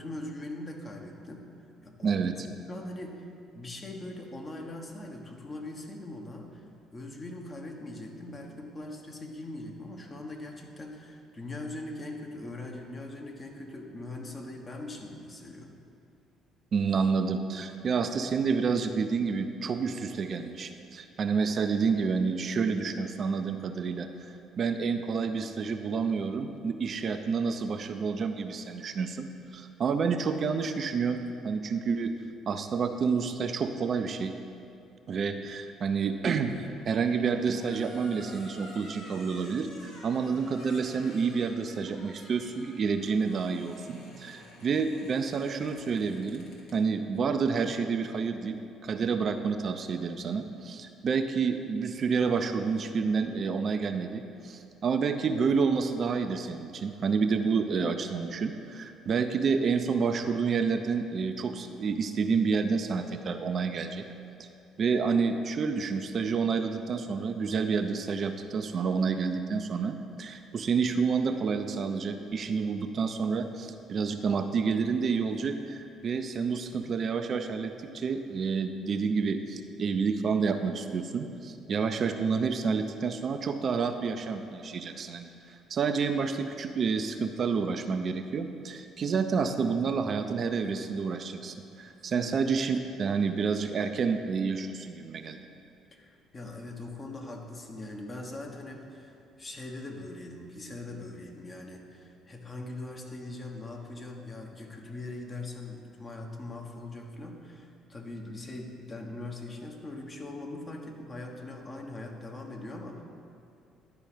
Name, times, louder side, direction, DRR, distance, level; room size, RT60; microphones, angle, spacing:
voice 1, 0.0-1.5 1.8-2.3 2.7-3.3 3.5-15.7 92.1-92.3 95.9-113.0, left 2 dB, 30° left, 1 dB, 1.2 m, -41 dB
voice 2, 2.0-2.5 16.7-29.3 29.5-32.1 32.5-34.3 35.1-64.0 64.4-64.5 64.8-95.4, right 5 dB, 45° right, 7 dB, 0.4 m, -29 dB
sound 1, 36.5-46.8, left 1 dB, 65° left, 1.4 m, -51 dB
10.5 x 4.8 x 5.0 m, 2.6 s
figure-of-eight pair, 50°, 0 cm